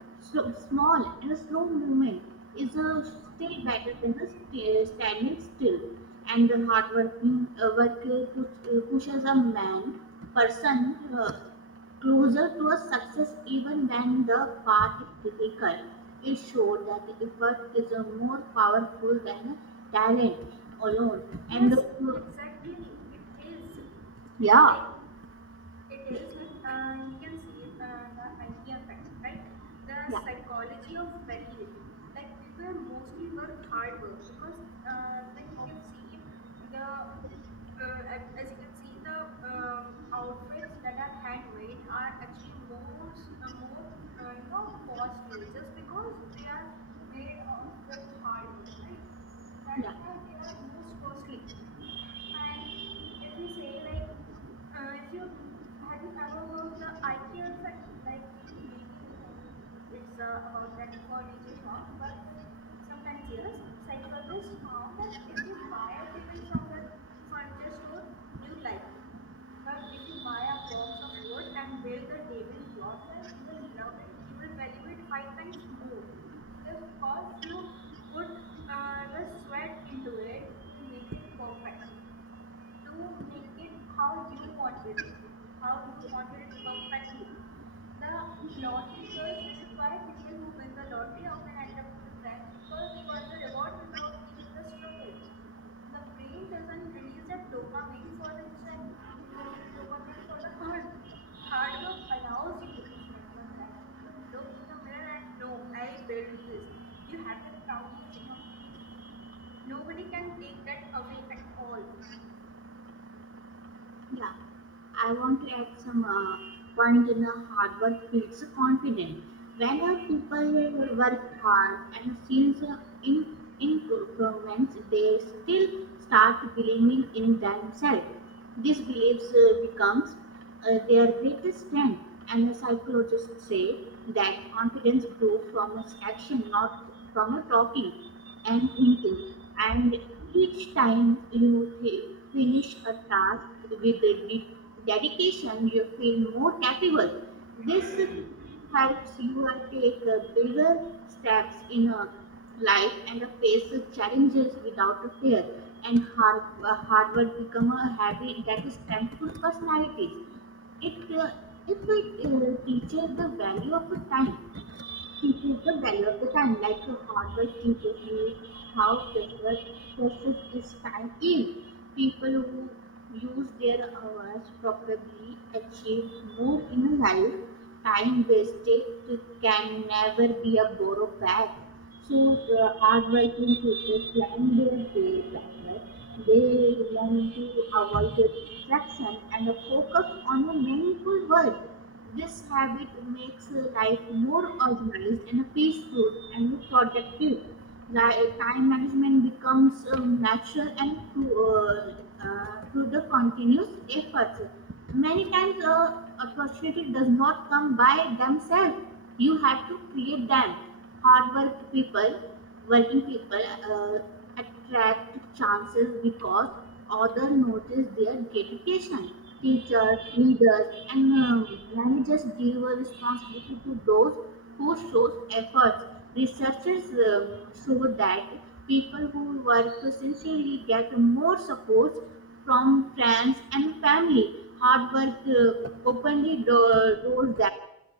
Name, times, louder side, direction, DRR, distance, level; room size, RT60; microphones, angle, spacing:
voice 1, 0.3-2.2 2.6-3.0 3.4-4.3 4.5-5.3 5.6-5.8 6.3-9.8 10.4-11.3 12.0-14.9 15.4-15.8 16.2-17.0 17.4-19.5 19.9-20.3 20.8-21.2 21.5-22.2 24.4-24.8 30.1-30.2 114.2-114.3 115.0-115.7 115.9-116.4 116.8-118.2 118.6-119.1 119.6-121.8 122.1-122.8 123.0-123.2 123.6-124.7 124.9-125.2 125.5-125.7 126.1-128.0 128.6-130.0 130.6-132.0 132.3-133.1 133.5-133.7 134.2-136.7 137.2-137.9 138.4-139.2 139.6-140.0 140.3-142.0 142.3-142.7 143.1-143.4 143.8-144.4 144.9-147.1 147.6-148.1 148.7-150.8 151.2-151.4 151.7-152.1 152.6-154.5 154.8-155.5 155.8-158.6 158.9-160.1 160.8-161.3 161.7-164.3 165.2-168.3 168.8-169.6 170.0-170.4 170.9-171.5 172.0-172.7 173.2-175.0 175.8-176.0 176.4-177.3 177.8-179.2 179.4-181.5 182.1-185.2 185.7-185.8 186.3-188.3 188.7-191.5 192.1-192.8 193.1-196.9 197.2-197.4 197.9-201.9 202.2-204.3 204.9-205.9 206.2-208.7 209.2-209.6 209.9-210.5 211.0-212.2 212.7-214.0 214.7-215.0 215.4-216.5 216.9-219.1 219.4-221.5 221.7-223.2 223.7-224.1 224.6-225.8 226.2-227.3 227.7-228.2 228.7-231.9 232.5-234.3 234.6-235.6 235.8-237.5, right 3 dB, 65° right, 10 dB, 1.0 m, -25 dB
voice 2, 22.4-22.9 23.4-23.7 24.6-24.8 25.9-28.8 29.2-29.4 29.9-31.7 32.1-32.3 32.6-34.5 34.8-35.8 36.1-36.2 36.7-37.2 37.8-38.6 38.8-42.2 42.4-43.1 43.4-43.9 44.2-46.7 47.1-49.0 49.6-51.4 51.8-54.0 54.7-55.5 55.8-57.7 58.0-58.2 58.6-59.5 60.2-62.4 62.9-63.6 63.9-65.1 65.4-66.8 67.3-68.0 68.4-68.8 69.6-76.0 76.6-77.7 78.1-81.7 82.8-85.1 85.6-87.5 88.0-91.9 92.2-92.4 92.7-94.1 94.5-95.1 95.9-98.8 99.4-100.9 101.3-103.0 103.6-103.7 104.1-106.7 107.1-108.7 109.0-109.1 109.6-111.9 116.3-116.6 119.7-120.1 120.6-120.9 138.3-139.0 142.5-142.7 147.7-148.5 158.3-158.4 160.9-161.0 164.8-165.8 166.6-166.8 167.3-170.5 176.3-176.4 182.1-186.7 187.0-190.2 190.5-190.8 194.4-194.7 195.9-197.1 219.5-220.2 220.7-221.6 222.9-223.5 229.7-229.9 236.6-236.9, right 3 dB, 50° right, 5 dB, 4.0 m, -40 dB
28.0 x 14.0 x 8.2 m, 0.92 s
head